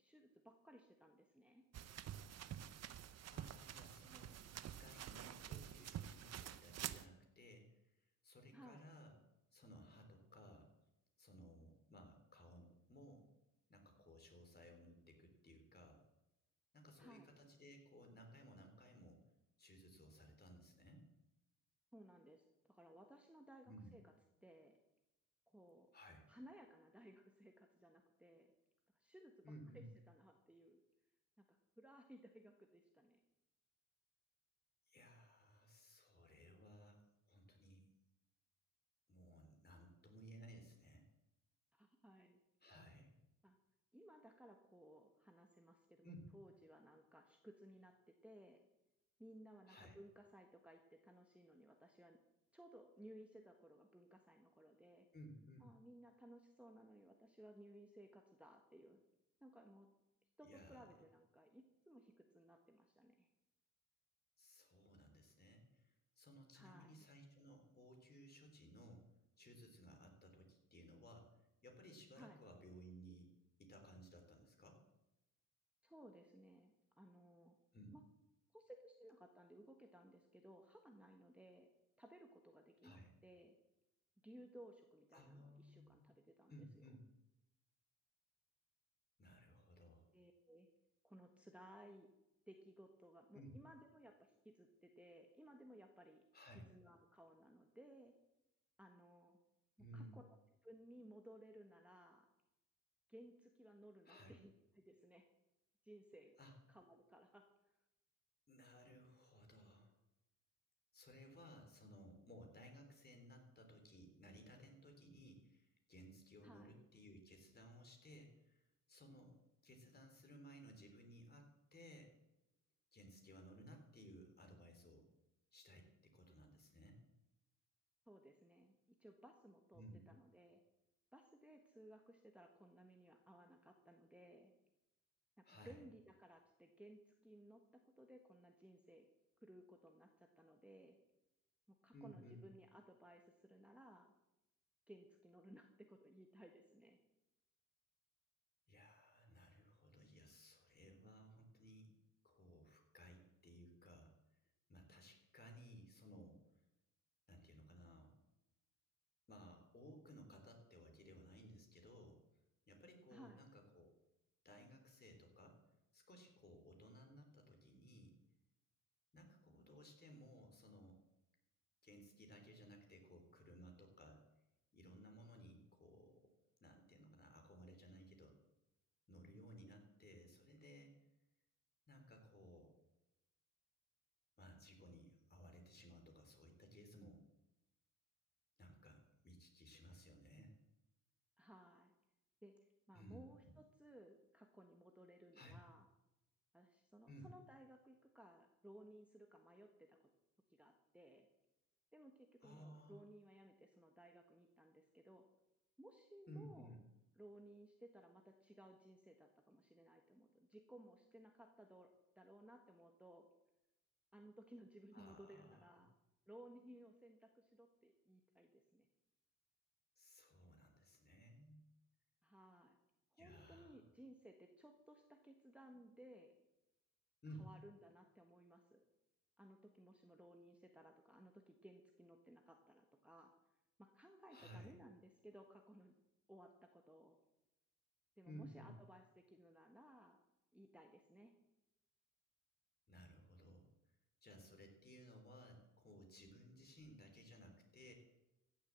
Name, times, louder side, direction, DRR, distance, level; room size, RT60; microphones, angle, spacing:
voice 1, 0.0-1.6 8.5-8.8 17.0-17.3 21.9-24.1 24.4-24.8 25.5-25.9 26.3-28.5 28.9-30.8 31.4-33.2 41.7-42.4 43.4-43.6 43.9-48.6 49.2-52.2 52.5-55.1 55.6-59.0 59.4-59.9 60.4-63.3 66.5-67.1 72.2-72.4 75.8-77.5 77.9-78.0 78.5-81.7 82.0-83.5 84.2-86.9 90.1-90.7 91.0-92.1 92.5-96.2 96.7-98.1 98.8-99.4 99.9-100.3 100.6-102.3 103.1-105.2 105.8-106.4 106.7-107.5 116.4-116.7 128.1-128.7 129.0-130.6 131.1-134.5 135.5-137.6 138.0-139.1 139.4-141.0 141.8-144.1 144.9-147.0 163.1-163.4 191.4-191.9 192.4-192.5 192.9-195.9 196.5-200.1 200.6-201.3 201.9-205.3 205.8-206.7 207.2-211.9 212.1-213.3 214.1-215.9 216.3-218.9 222.2-222.8 223.1-226.3 227.4-228.8 229.4-233.3 233.8-235.9 236.3-237.2 238.2-240.2 240.5-241.3, right 1 dB, 5° right, 2 dB, 1.5 m, -61 dB
sound 1, 1.7-7.1, right 10 dB, 60° right, 0.7 m, -49 dB
voice 2, 3.3-4.5 4.8-7.7 8.2-9.1 9.5-10.7 11.2-13.3 13.7-16.0 16.7-19.2 19.6-21.1 23.7-23.9 25.9-26.2 29.4-29.9 34.9-37.0 37.3-37.8 39.1-41.1 42.6-43.1 46.0-46.3 49.7-50.0 55.1-55.7 60.4-60.9 64.4-69.0 69.4-71.3 71.6-73.3 73.6-74.8 77.7-77.9 82.8-83.1 85.1-86.0 86.5-87.1 89.2-90.1 93.3-93.6 96.3-96.7 99.8-100.3 104.1-104.4 106.4-106.5 108.5-109.9 110.9-119.4 119.6-122.1 122.9-125.1 125.5-127.0 129.7-130.1 135.5-135.8 141.9-142.4 148.7-152.0 152.2-154.1 154.7-156.4 157.3-158.1 159.3-162.2 162.7-163.9 164.4-165.6 165.9-168.1 169.1-171.0 171.8-174.2 174.7-178.3 179.1-180.9 181.9-182.7 184.4-187.2 188.6-190.5 192.9-193.5 195.3-195.6 197.1-197.3 202.4-203.0 206.3-206.8 214.9-215.6 220.0-221.6 223.2-223.8 227.2-227.5 234.3-234.7 238.3-238.8 242.9-243.7 244.2-247.9, equal, 30° left, 4 dB, 3.7 m, -60 dB
15.5 x 7.4 x 7.7 m, 0.90 s
cardioid pair, 90°, 30 cm